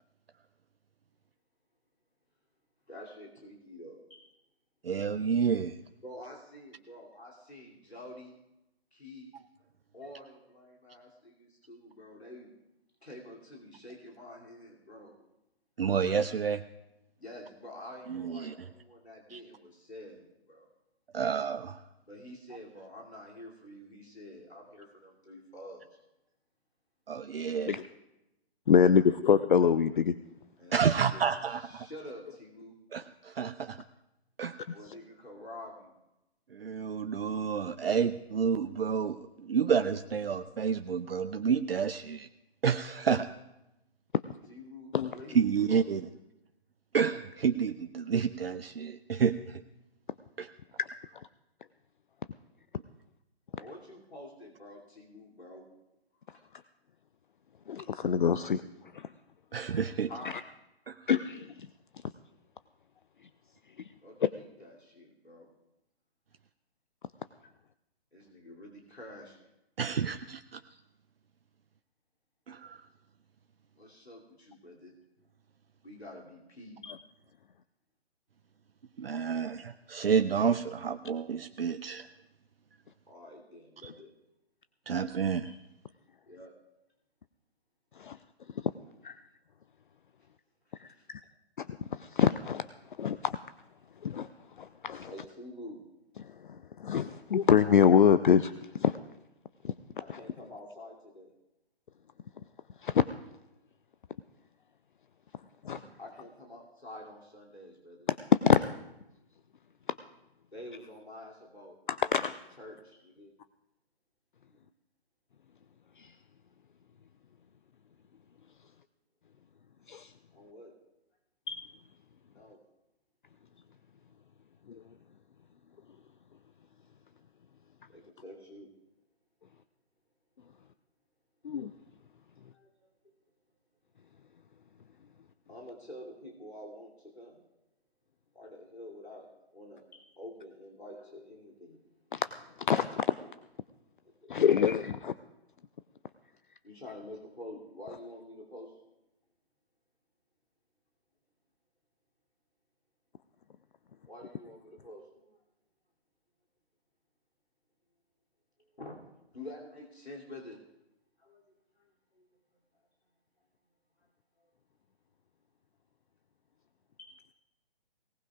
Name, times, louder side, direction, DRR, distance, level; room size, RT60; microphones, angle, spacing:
voice 1, 2.9-4.3 6.0-8.3 8.9-9.4 9.9-12.5 13.0-15.1 17.2-20.7 22.1-26.0 30.6-32.7 34.7-35.9 44.3-46.1 53.5-55.7 56.3-56.4 58.3-58.4 60.1-60.4 64.0-65.5 68.1-69.4 73.8-74.9 75.8-76.8 83.1-84.1 85.4-85.6 86.3-86.5 90.7-91.1 95.0-95.8 100.0-101.3 105.7-108.1 110.5-111.7 112.0-112.2 112.6-113.3 114.5-114.6 120.3-120.7 122.3-122.6 127.9-128.7 132.5-132.9 135.5-137.4 138.3-139.3 139.5-141.8 144.0-144.7 146.6-148.7 154.1-155.4 158.8-159.0 159.3-160.6 161.2-161.4 161.8-161.9 162.1-162.3 167.0-167.2, left 1 dB, 85° left, -2 dB, 2.8 m, -48 dB
voice 2, 4.8-5.8 15.8-16.6 18.1-18.5 19.3-19.4 21.1-21.8 27.1-27.8 30.7-31.6 32.9-33.8 34.4-34.6 36.5-42.3 42.6-43.3 45.3-46.1 46.9-49.6 50.4-50.5 59.5-60.1 60.9-61.1 69.8-70.6 72.5-72.8 79.0-82.1 83.8-83.9 84.9-85.5, right 6 dB, 65° right, 10 dB, 0.6 m, -29 dB
voice 3, 28.7-30.1 44.9-45.1 57.7-58.6 58.9-59.1 61.1-61.7 64.2-64.3 76.8-77.0 88.0-88.2 89.0-89.2 90.8-90.9 91.6-91.7 91.9-92.7 93.0-93.4 94.0-94.3 94.6-95.1 96.8-99.0 99.6-99.7 102.8-103.0 105.6-105.8 108.4-108.6 111.9-112.3 116.0-116.1 119.9-120.1 121.5-121.7 124.7-124.8 131.4-131.7 142.1-142.2 142.6-143.1 144.3-145.1, left 7 dB, 50° left, 13 dB, 0.5 m, -25 dB
23.5 x 18.5 x 2.4 m, 0.93 s
figure-of-eight pair, 135°, 32 cm